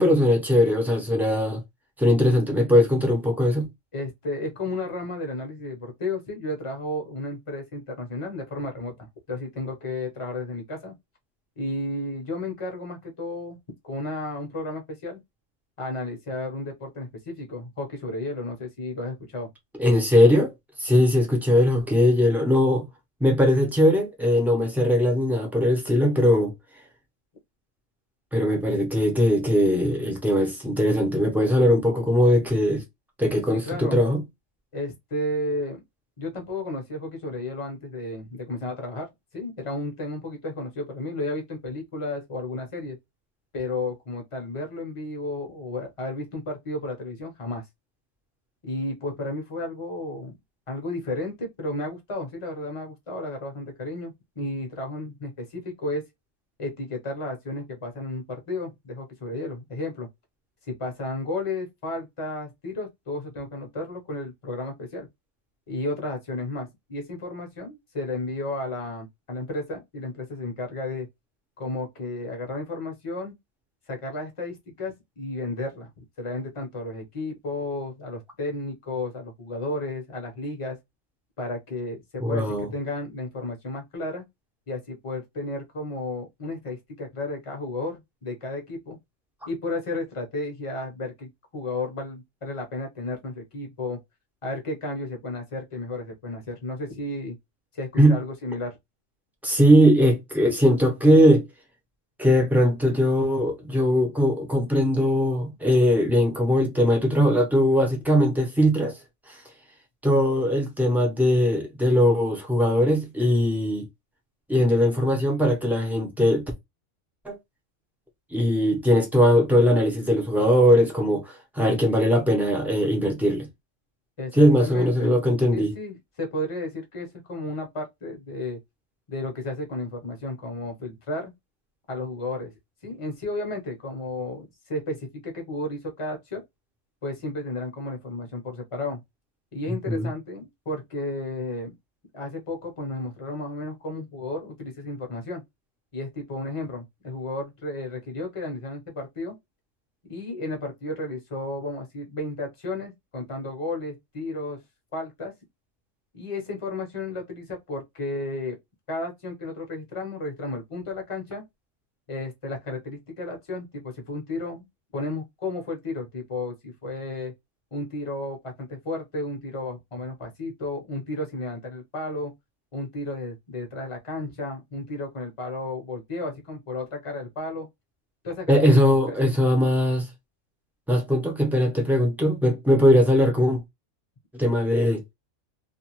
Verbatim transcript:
Pero suena chévere, o sea, suena, suena interesante. ¿Me puedes contar un poco de eso? Este, es como una rama del análisis deportivo, ¿sí? Yo ya trabajo en una empresa internacional de forma remota. Yo sí tengo que trabajar desde mi casa y yo me encargo más que todo con una, un programa especial a analizar un deporte en específico, hockey sobre hielo, no sé si lo has escuchado. ¿En serio? Sí, sí, escuché el hockey de hielo. No, me parece chévere. Eh, no me sé reglas ni nada por el estilo, pero, pero me parece que, que, que el tema es interesante. ¿Me puedes hablar un poco como de qué, de qué Sí, consta tu claro. trabajo? Este, yo tampoco conocía el hockey sobre hielo antes de, de comenzar a trabajar, ¿sí? Era un tema un poquito desconocido para mí, lo había visto en películas o algunas series, pero como tal, verlo en vivo o ver- haber visto un partido por la televisión, jamás. Y pues para mí fue algo, algo diferente, pero me ha gustado, sí, la verdad me ha gustado, le agarró bastante cariño. Mi trabajo en específico es etiquetar las acciones que pasan en un partido de hockey sobre hielo. Ejemplo, si pasan goles, faltas, tiros, todo eso tengo que anotarlo con el programa especial y otras acciones más. Y esa información se la envío a la, a la empresa y la empresa se encarga de como que agarrar la información, sacar las estadísticas y venderla. Se la vende tanto a los equipos, a los técnicos, a los jugadores, a las ligas, para que se pueda decir que Wow. tengan la información más clara y así poder tener como una estadística clara de cada jugador, de cada equipo. Y por hacer estrategias, ver qué jugador val- vale la pena tener en su equipo, a ver qué cambios se pueden hacer, qué mejoras se pueden hacer. No sé si, si has escuchado algo similar. Sí, eh, que siento que, que de pronto yo, yo co- comprendo eh, bien como el tema de tu trabajo. O sea, tú básicamente filtras todo el tema de, de los jugadores y, y vendes la información para que la gente y tienes todo, todo el análisis de los jugadores, como a ver quién vale la pena eh, invertirle. Sí, es más o menos eso es Exactamente. lo que Sí, entendí. sí, se podría decir que eso es como una parte de, de lo que se hace con la información, como filtrar a los jugadores. Sí, en sí, obviamente, como se especifica qué jugador hizo cada acción, pues siempre tendrán como la información por separado. Y es Ujú. interesante porque hace poco pues nos mostraron más o menos cómo un jugador utiliza esa información. Y es tipo un ejemplo, el jugador re- requirió que analizaran este partido y en el partido realizó, vamos a decir, veinte acciones, contando goles, tiros, faltas. Y esa información la utiliza porque cada acción que nosotros registramos, registramos el punto de la cancha, este, las características de la acción, tipo si fue un tiro, ponemos cómo fue el tiro, tipo si fue un tiro bastante fuerte, un tiro más o menos pasito, un tiro sin levantar el palo, un tiro de, de detrás de la cancha, un tiro con el palo volteado, así como por la otra cara del palo. Todas esas Eh, Eso, características. eso da más, más punto. Qué pena te pregunto. ¿Me, me podrías hablar como un tema de,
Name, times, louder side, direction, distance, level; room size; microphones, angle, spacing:
voice 1, 0.0-1.6 2.0-3.7 19.8-20.5 20.8-22.8 23.2-26.5 28.3-32.8 33.2-34.2 82.2-82.7 98.0-98.2 99.4-101.5 102.2-109.0 109.3-109.4 110.0-113.8 114.5-116.5 117.2-117.4 118.3-123.5 124.3-125.7 139.9-140.1 178.5-180.1 180.9-183.6 184.3-185.0, equal, ahead, 0.5 m, -20 dB
voice 2, 3.9-10.9 11.6-13.6 13.8-15.2 15.8-19.5 33.5-34.0 34.7-35.8 36.2-43.0 43.5-47.6 48.6-50.4 50.7-56.1 56.6-60.1 60.7-65.1 65.7-71.1 71.6-73.3 73.9-75.9 76.2-80.8 81.4-84.2 84.7-89.0 89.5-94.0 94.4-97.4 97.7-98.8 124.2-125.2 125.5-128.6 129.1-131.3 131.9-132.5 132.8-136.4 137.0-139.0 139.5-141.7 142.1-145.4 145.9-149.3 150.1-154.6 154.9-155.3 156.1-158.6 158.9-161.4 162.1-164.7 164.9-167.3 167.7-172.3 172.7-177.7 178.2-178.8, left 2 dB, 30° left, 0.8 m, -33 dB
2.5 x 2.3 x 2.9 m
omnidirectional pair, 1.3 m